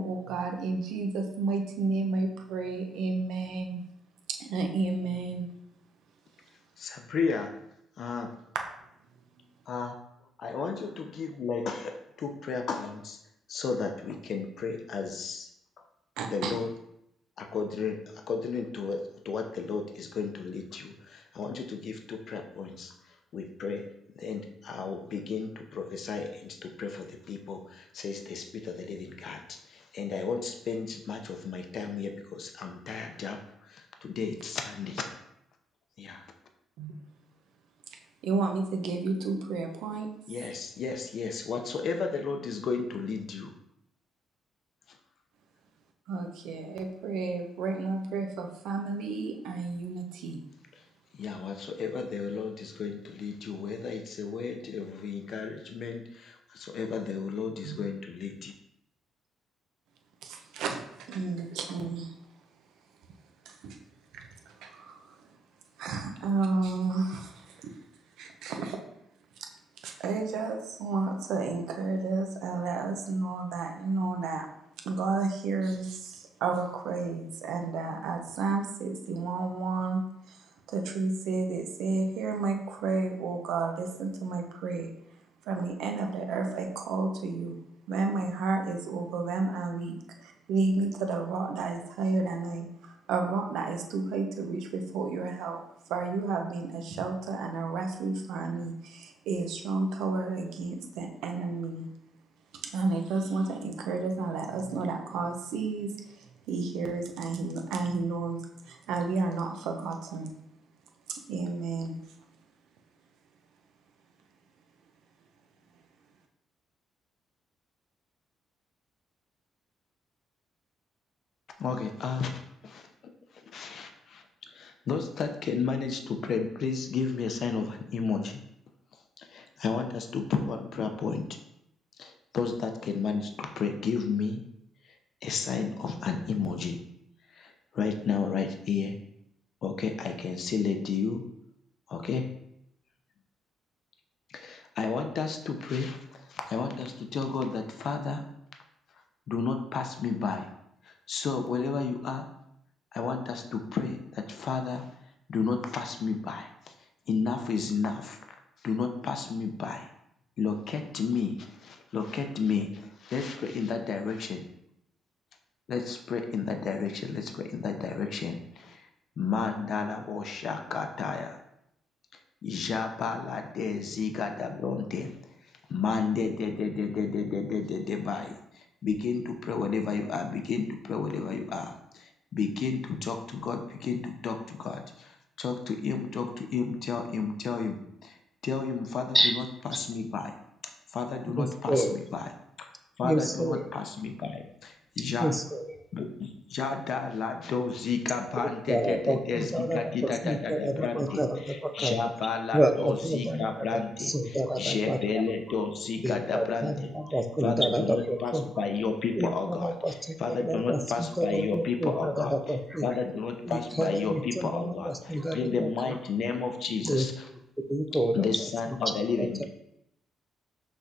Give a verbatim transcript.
oh God. In Jesus' mighty name I pray. Amen and amen. Sabria, uh, uh, I want you to give like two prayer points so that we can pray as the Lord, according, according to, what, to what the Lord is going to lead you. I want you to give two prayer points. We pray, then I'll begin to prophesy and to pray for the people, says the Spirit of the living God. And I won't spend much of my time here because I'm tired up. Today it's Sunday. Yeah. You want me to give you two prayer points? Yes, yes, yes. Whatsoever the Lord is going to lead you. Okay, I pray, right now I pray for family and unity. Yeah, whatsoever the Lord is going to lead you, whether it's a word of encouragement, whatsoever the Lord is going to lead you. Okay. Um, I just want to encourage us and let us know that, you know, that God hears our cries, and that as Psalm sixty-one, one to three says, it says, hear my cry, O God, listen to my prayer. From the end of the earth I call to you. When my heart is overwhelmed and weak, lead me to the rock that is higher than I, a rock that is too high to reach without your help. For you have been a shelter and a refuge for me, a strong tower against the enemy. And I just want to encourage us and let us know that God sees, He hears, and He, and he knows, and we are not forgotten. Amen. Okay. Um, those that can manage to pray, please give me a sign of an emoji. I want us to put one prayer point. Those that can manage to pray, give me a sign of an emoji. Right now, right here. Okay, I can see Lady You. Okay. I want us to pray. I want us to tell God that, Father, do not pass me by. So wherever you are, I want us to pray that, Father, do not pass me by. Enough is enough. Do not pass me by. Locate me. Locate me. Let's pray in that direction. Let's pray in that direction. Let's pray in that direction. Mandala Boshakataya. Jabala de Zigada Bronte. Mande de de de de de de de de de by. Begin to pray wherever you are. Begin to pray wherever you are. Begin to talk to God. Begin to talk to God. Talk to Him. Talk to Him. Tell Him. Tell Him. Tell Him, Father, do not pass me by. Father, do yes, not pass Lord. me by. Father, yes, do Lord. not pass me by. Yes, Jada la do zika pante de de de zika kita da da da brante. Jabala do zika brante. Jebele do zika da brante. Father, do not pass by your people, oh God. Father, do not pass by your people, oh God. Father, do not pass by your people, oh God. In the mighty name of Jesus, the Son of the living God.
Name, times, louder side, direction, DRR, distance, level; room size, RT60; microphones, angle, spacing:
voice 1, 0.0-3.8 4.4-5.5 16.2-16.5 36.8-36.9 38.2-40.1 46.1-50.4 57.6-57.8 60.2-62.1 63.5-63.8 64.1-65.1 65.8-67.7 68.2-68.8 69.8-74.5 74.8-80.0 80.3-80.4 80.7-84.9 85.5-87.6 87.9-95.6 95.9-101.9 102.6-110.3 111.3-112.0, right 3 dB, 90° right, 4 dB, 0.6 m, -31 dB
voice 2, 6.8-7.6 8.0-8.3 9.7-10.0 10.4-13.2 13.5-15.5 15.8-15.9 16.3-16.7 17.4-22.9 23.3-23.9 24.2-35.0 36.0-36.2 40.3-43.5 44.9-45.0 50.8-50.9 51.1-58.5 121.6-122.9 123.3-128.4 129.2-131.2 132.0-134.4 135.2-136.8 137.3-139.0 139.6-141.2 141.9-142.3 144.3-148.2 149.3-150.5 150.8-152.3 152.9-154.9 155.3-156.7 157.1-158.4 158.6-159.9 160.4-164.4 165.7-168.9 169.2-171.4 172.4-175.1 175.7-188.2 188.4-190.3 190.6-192.3 192.6-192.7 193.0-195.3 195.9-206.9 207.4-212.6 212.8-217.1 218.1-219.5, left 5 dB, 65° left, 6 dB, 0.6 m, -32 dB
voice 3, 191.4-191.9 193.0-193.6 195.2-195.7 198.7-202.0 202.5-205.2 206.0-208.4 209.2-209.9 210.4-212.9 213.4-216.0 216.8-217.1 217.7-218.3 219.2-219.5, right 1 dB, 5° right, 5 dB, 0.5 m, -29 dB
6.0 x 3.2 x 2.7 m, 0.79 s
cardioid pair, 90°, 0 cm